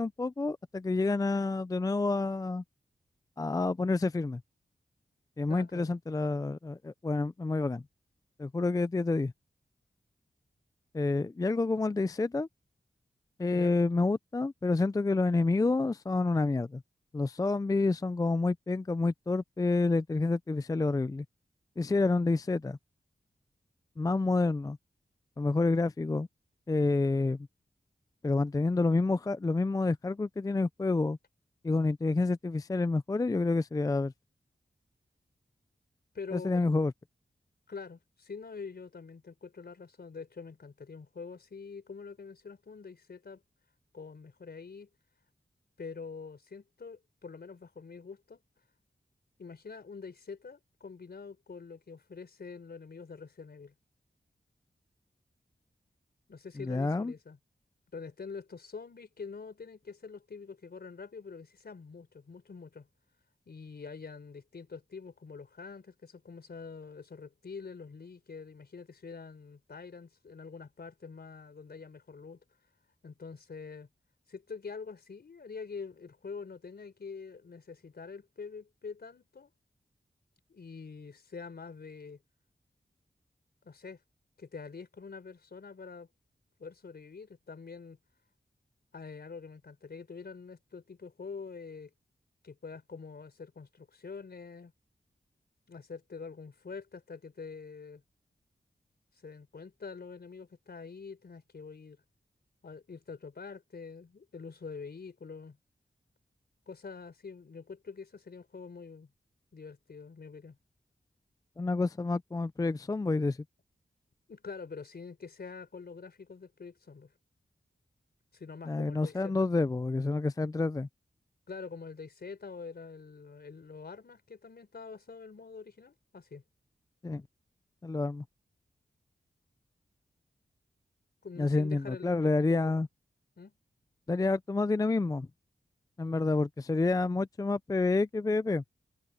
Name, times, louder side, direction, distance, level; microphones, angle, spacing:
voice 1, 0.0-2.6 3.4-4.4 5.4-7.8 8.4-9.3 10.9-12.5 13.4-16.8 17.1-21.2 21.8-22.8 24.0-24.8 25.4-26.3 26.7-27.5 28.2-31.2 31.6-34.1 36.3-36.9 56.6-57.1 111.6-113.4 118.7-120.9 127.0-127.2 127.8-128.2 131.4-132.9 134.1-135.3 136.0-138.6, left 3 dB, 20° left, 0.4 m, -28 dB
voice 2, 5.5-5.9 13.5-13.7 36.1-36.7 37.7-43.4 43.9-44.9 45.8-48.4 49.4-53.7 56.3-57.4 57.9-62.9 63.5-72.4 73.0-73.9 74.3-79.5 80.5-82.2 83.6-84.0 84.4-86.1 86.6-88.0 88.9-91.9 92.4-94.7 95.7-98.0 99.2-102.0 102.6-105.6 106.7-109.1 109.5-110.6 114.3-117.1 118.3-119.4 121.5-126.4 131.2-132.1 132.5-132.8 133.4-133.5, left 5 dB, 65° left, 4.3 m, -45 dB
wide cardioid pair, 95°, 17 cm